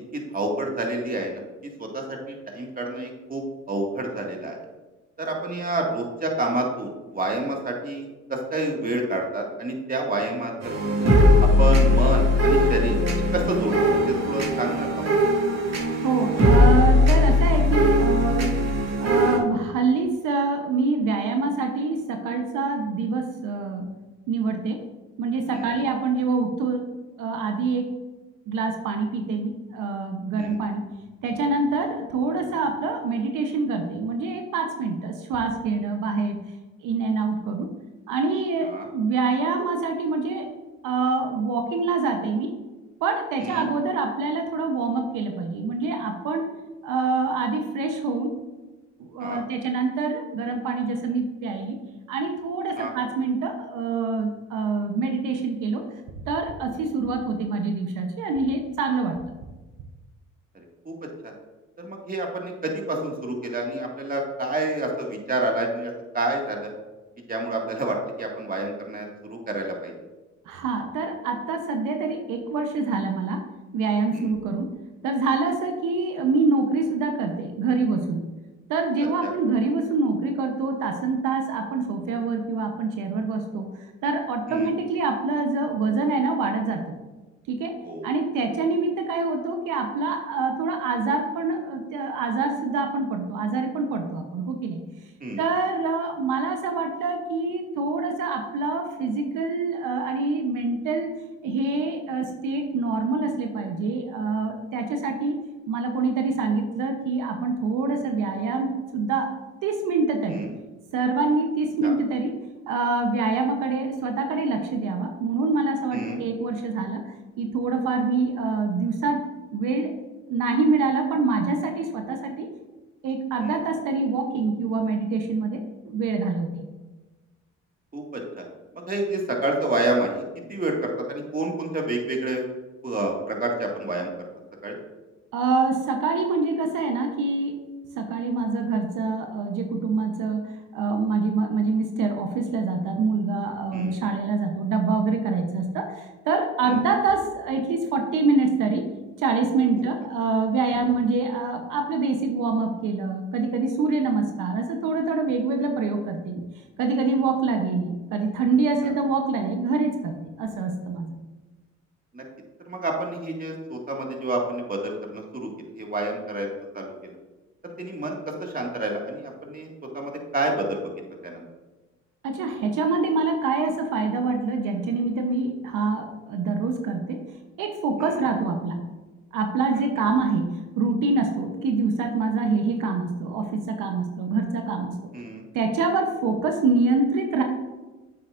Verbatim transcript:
इतकी धावपळ झालेली आहे ना, की स्वतःसाठी टाइम काढणं एक खूप अवघड झालेलं आहे. तर आपण या रोजच्या कामातून व्यायामासाठी कसं काही वेळ काढतात आणि त्या व्यायामात आपण मन आणि शरीर हे कसं जोडतात, हे थोडं सांगणार का मला? हो. अ, तर असं आहे की अ, अ, हल्लीच अ, मी व्यायामासाठी सकाळचा दिवस अ, निवडते. म्हणजे हम्म, सकाळी आपण जेव्हा उठतो अ, आधी एक ग्लास पाणी पिते मी अ, गरम हम्म, पाणी. त्याच्यानंतर थोडंसं आपलं मेडिटेशन करते. म्हणजे एक पाच मिनिटं श्वास घेणं बाहेर इन अँड आउट करून आणि हा, व्यायामासाठी म्हणजे वॉकिंगला जाते मी. पण त्याच्या हम्म, अगोदर आपल्याला थोडं वॉर्मअप केलं पाहिजे. म्हणजे आपण अ, आधी फ्रेश होऊन हा, अ, त्याच्यानंतर गरम पाणी जसं मी प्यायली आणि थोडंसं हा, पाच मिनिटं अ, अ, मेडिटेशन केलं, तर अशी सुरुवात होते माझ्या दिवसाची आणि हे चांगलं वाटतं. अरे खूपच छान. तर मग हे आपण हे कधीपासून सुरू केलं आणि आपल्याला काय असं विचार आला आणि असं काय झालं, की ज्यामुळे आपल्याला वाटलं की आपण व्यायाम करण्यास सुरू करायला पाहिजे? हां, तर आता सध्या तरी एक वर्ष झालं मला व्यायाम सुरू हम्म, करून. तर झालं असं, की मी नोकरीसुद्धा करते घरी बसून. तर जेव्हा अच्छा. आपण घरी बसून नोकरी करतो, तासनतास आपण सोफ्यावर किंवा आपण चेअरवर बसतो, तर हम्म, ऑटोमॅटिकली आपलं जे वजन आहे ना वाढत जातं. ठीक आहे. हो. आणि त्याच्यानिमित्त काय होतं, की आपला अ, थोडा आजार पण अ, त्या आजारसुद्धा आपण पडतो, आजारी पण पडतो आपण, हो की नाही? हम्म, तर अ, मला असं वाटलं, की थोडंसं आपलं फिजिकल अ, आणि मेंटल हे अ, स्टेट नॉर्मल असले पाहिजे. अ, त्याच्यासाठी मला कोणीतरी सांगितलं, की आपण थोडंसं व्यायामसुद्धा तीस मिनिटं तरी, हम्म, सर्वांनी तीस अच्छा. मिनिटं तरी अ, व्यायामाकडे स्वतःकडे लक्ष द्यावं. म्हणून मला असं वाटतं, हम्म, की एक वर्ष झालं, की थोडंफार मी अ, दिवसात वेळ नाही मिळाला, पण माझ्यासाठी स्वतःसाठी एक अर्धा हम्म, तास तरी वॉकिंग किंवा मेडिटेशनमध्ये वेळ घालवते. खूपच छान. मग हे जे सकाळचा व्यायाम आहे, किती वेळ करतात आणि कोणकोणत्या वेगवेगळे अ, प्रकारचे आपण व्यायाम करतात सकाळी? अ, सकाळी म्हणजे कसं आहे ना, की सकाळी माझं घरचं अ, जे कुटुंबाचं अ, माझी मा माझे मिस्टर ऑफिसला जातात, मुलगा अ, हम्म, शाळेला जातो, डब्बा वगैरे करायचं असतं. तर हम्म, अर्धा तास ॲटलीस्ट चाळीस मिनिट्स तरी चाळीस खूप मिनिटं छान. अ, व्यायाम म्हणजे अ, आपलं बेसिक वॉर्मअप केलं, कधी-कधी सूर्यनमस्कार असं थोडं-थोडं वेगवेगळे प्रयोग करते मी. कधी-कधी वॉकला गेली, कधी थंडी असली हा, तर वॉकला नाही, घरीच करते, असं असतं माझं. नक्कीच. तर मग आपण हे जे स्वतःमध्ये जेव्हा आपण हे बदल करणं सुरू केलं, हे व्यायाम करायचं चालू केलं, तर त्यांनी मन कसं शांत राहिलं आणि आपण हे स्वतःमध्ये काय बदल बघितला त्यानंतर? अच्छा, ह्याच्यामध्ये मला काय असं फायदा वाटलं, ज्यांच्या निमित्त मी हा दररोज करते. एक फोकस हम्म, राहतो आपला. आपला जे नक्कीच. काम आहे, रूटीन असतो, की दिवसात माझा हे, हे काम असतं, ऑफिसचं काम असतं, घरचं काम असतं. हम्म, त्याच्यावर फोकस नियंत्रित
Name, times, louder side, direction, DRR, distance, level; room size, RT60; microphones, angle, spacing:
voice 1, 0.1-1.4 1.8-4.6 5.2-11.0 11.4-13.0 13.3-15.2 25.5-25.8 30.4-30.6 38.6-38.9 43.4-43.8 49.2-49.4 52.8-52.9 60.5-61.3 61.8-66.7 67.2-69.9 74.1-74.3 79.2-79.3 84.5-84.7 87.8-88.1 95.2-95.5 110.3-110.5 111.8-111.9 115.9-116.2 123.4-123.6 127.9-128.4 128.7-130.2 130.5-132.5 132.8-134.3 134.6-134.8 143.7-144.0 146.7-146.8 158.8-158.9 162.1-162.2 162.7-167.2 167.6-170.9 171.2-171.5 178.0-178.1 185.1-185.4, right 2 dB, 30° right, 1 dB, 2.0 m, -29 dB
sound 1, 10.6-19.4, left 1 dB, 55° right, 2.4 m, -19 dB
voice 2, 16.0-18.5 19.0-23.9 24.3-24.8 25.2-26.8 27.2-27.9 28.5-30.8 31.2-36.4 36.8-37.7 38.1-40.5 40.8-42.5 43.0-46.5 46.8-48.3 49.1-51.8 52.1-55.8 56.3-59.2 70.5-73.4 73.7-74.7 75.0-78.2 78.7-83.7 84.0-86.8 87.5-87.8 88.0-94.8 95.4-101.1 101.4-105.4 105.7-109.3 109.6-110.4 110.9-112.4 112.7-117.0 117.4-119.2 119.5-119.9 120.3-122.5 123.0-125.6 125.8-126.6 135.3-137.6 138.0-148.8 149.2-156.4 156.8-161.1 172.2-177.2 177.6-178.8 179.3-180.5 180.8-184.9 185.5-187.4, right 4 dB, 85° right, 4 dB, 1.0 m, -25 dB
9.6 x 7.8 x 2.6 m, 1.2 s
supercardioid pair, 75°, 31 cm